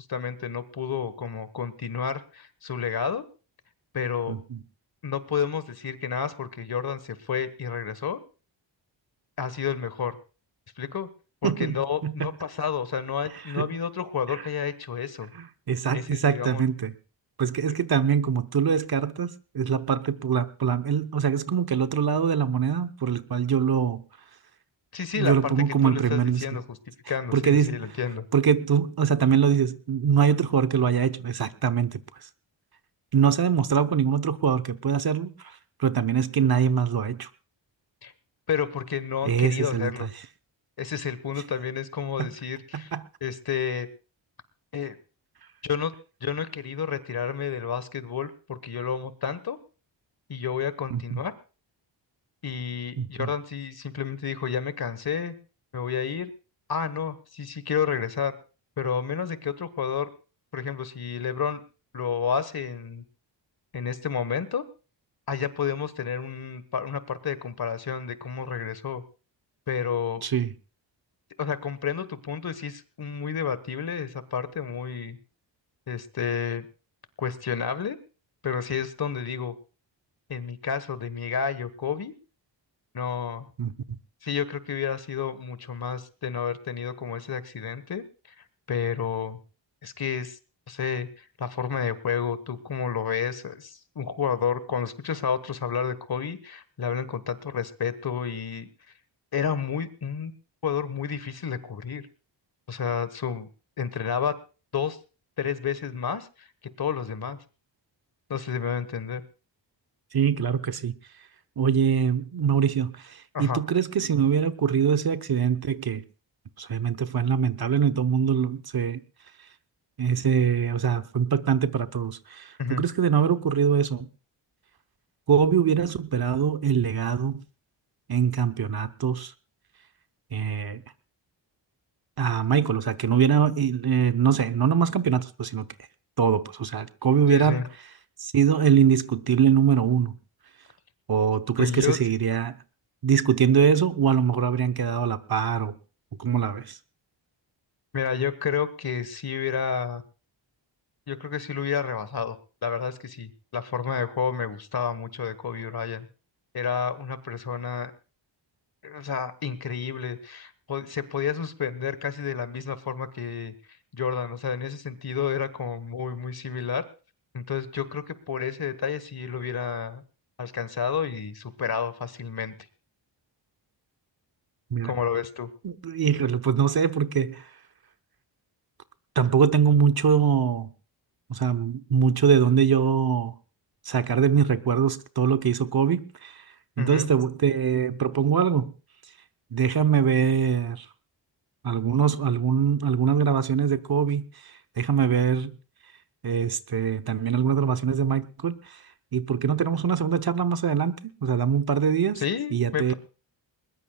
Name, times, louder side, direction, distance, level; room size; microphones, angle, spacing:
voice 1, 0.1-3.2 3.9-4.4 5.0-8.2 9.4-10.2 10.8-11.1 11.4-15.3 15.9-16.6 24.9-25.5 25.8-26.8 27.1-28.3 38.0-38.1 38.5-40.1 40.8-42.9 43.2-43.9 44.7-45.0 45.6-45.9 46.2-49.6 50.3-51.3 52.4-55.3 55.7-56.3 56.7-58.3 58.8-60.1 60.5-61.6 61.9-63.0 63.7-64.6 65.3-69.0 69.7-70.2 71.4-75.2 75.9-76.7 77.2-78.0 78.4-79.5 80.3-82.1 82.9-83.5 84.2-88.0 88.7-89.4 89.8-90.4 90.7-98.7 99.3-100.3 100.6-102.0 102.7-103.5 103.8-104.3 104.7-105.0 105.4-106.5 106.8-107.4 108.3-109.2 113.3-113.6 122.6-122.8 137.3-137.6 141.6-142.0 147.9-150.0 151.1-152.4 152.6-156.1 156.5-157.9 158.8-163.5 163.9-166.8 167.3-170.0 170.4-172.5 174.8-175.5 186.8-187.1 202.2-202.9, left 7 dB, 55° left, 1.4 m, -30 dB
voice 2, 4.3-4.6 11.4-11.8 12.0-12.3 13.5-13.7 14.3-14.4 15.3-16.9 17.4-24.0 25.2-26.4 27.3-27.9 28.3-32.0 33.1-37.3 39.2-40.1 42.2-42.3 42.7-43.0 50.9-51.2 53.0-53.3 70.2-70.5 83.6-83.7 110.1-110.9 111.6-116.0 116.6-119.0 120.0-124.1 125.3-127.4 128.1-129.3 130.3-130.8 132.2-135.7 136.2-137.6 138.2-140.2 141.1-142.6 143.0-145.8 146.2-146.8 174.7-174.9 175.6-177.4 179.2-180.7 181.3-183.3 183.8-186.4 186.8-188.7 189.5-190.9 191.6-194.3 194.8-195.5 196.2-198.8 199.1-202.2 202.5-202.9, right 7 dB, 55° right, 0.9 m, -23 dB
21.0 x 20.5 x 2.3 m
wide cardioid pair, 120°, 46 cm